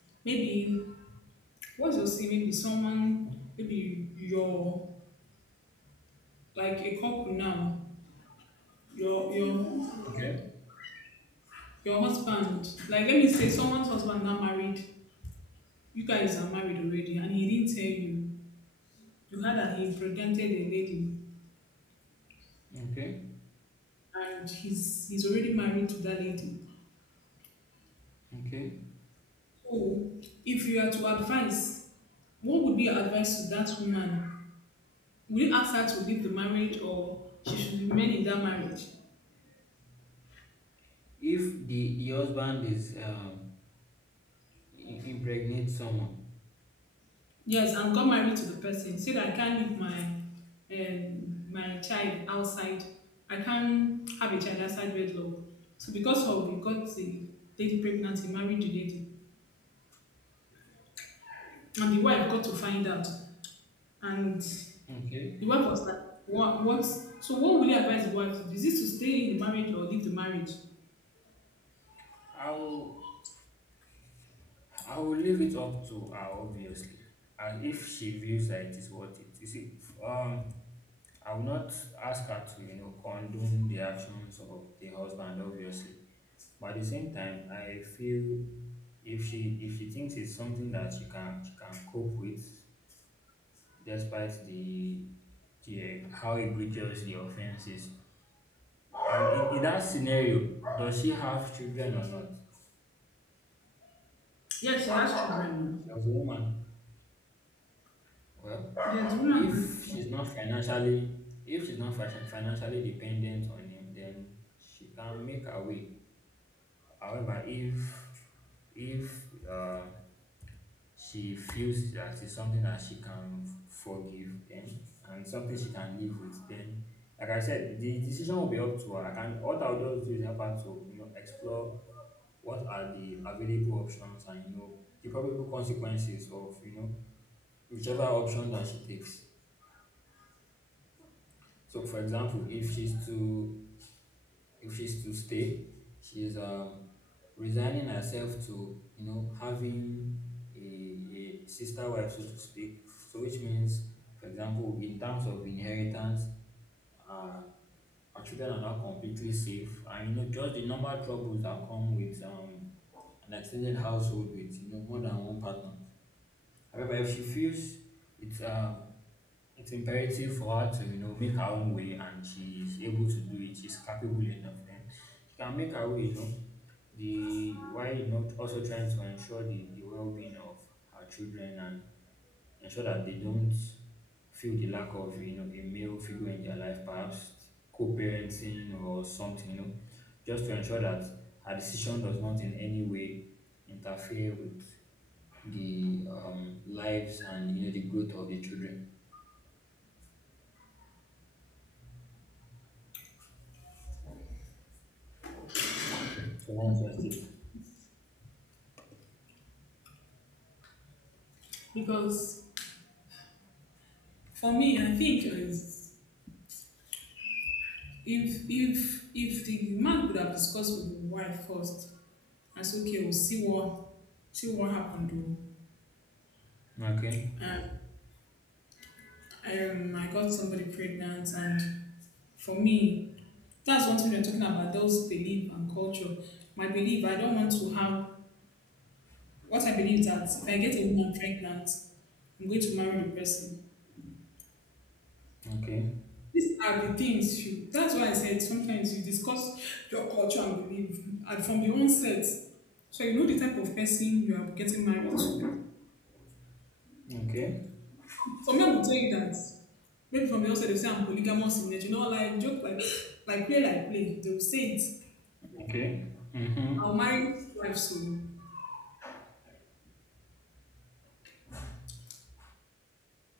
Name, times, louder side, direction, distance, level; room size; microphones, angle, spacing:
voice 1, 0.2-1.0 1.6-4.8 6.6-7.9 8.9-10.3 10.8-11.0 11.5-14.8 15.9-18.4 19.3-21.2 24.1-26.7 29.6-31.8 32.4-34.4 35.3-38.9 47.5-50.3 50.7-52.9 53.3-55.4 55.8-57.2 57.6-59.0 61.0-63.2 64.0-64.7 65.4-66.0 66.3-70.6 72.0-72.5 73.0-73.1 104.5-105.7 108.9-109.6 205.2-206.2 206.6-206.7 211.5-212.7 213.1-213.2 214.4-215.6 216.9-221.8 222.5-223.8 224.3-225.4 227.4-227.6 229.0-231.8 232.4-233.1 233.7-238.1 239.4-241.8 242.4-243.6 246.3-252.4 252.9-255.1 258.2-259.5 260.1-264.9 266.8-267.3 267.5-268.9, left 2 dB, 80° left, 3.3 m, -30 dB
voice 2, 10.0-10.4 22.7-23.4 28.3-28.9 39.8-40.1 41.2-43.6 44.7-46.2 64.9-65.5 72.0-72.1 72.3-73.0 73.3-73.4 73.9-74.3 74.7-77.1 77.4-80.7 81.2-86.0 86.4-88.7 89.0-92.6 93.8-95.2 95.6-98.0 98.9-102.4 104.9-106.6 108.4-115.9 117.0-118.2 118.8-120.0 120.4-120.6 121.0-126.9 127.2-132.1 132.4-137.0 137.7-139.3 141.7-144.0 144.6-145.7 146.0-146.8 147.4-153.9 154.2-156.4 157.0-157.5 158.1-165.8 166.7-167.8 168.2-168.9 169.6-176.4 176.9-180.6 180.9-181.8 182.6-183.7 184.3-187.5 187.7-193.3 193.7-194.8 195.3-198.8 201.8-202.0 202.4-202.5 203.2-204.4 205.2-207.3 208.8-208.9 226.8-227.8 229.5-229.6 239.1-239.2 240.3-240.5 244.0-244.2 245.4-246.1 255.0-255.6 256.1-256.5 256.9-258.3 265.5-266.9 269.0-269.6 271.5-272.0 272.4-272.5, left 1 dB, 15° left, 2.0 m, -36 dB
13.0 x 11.0 x 5.8 m
head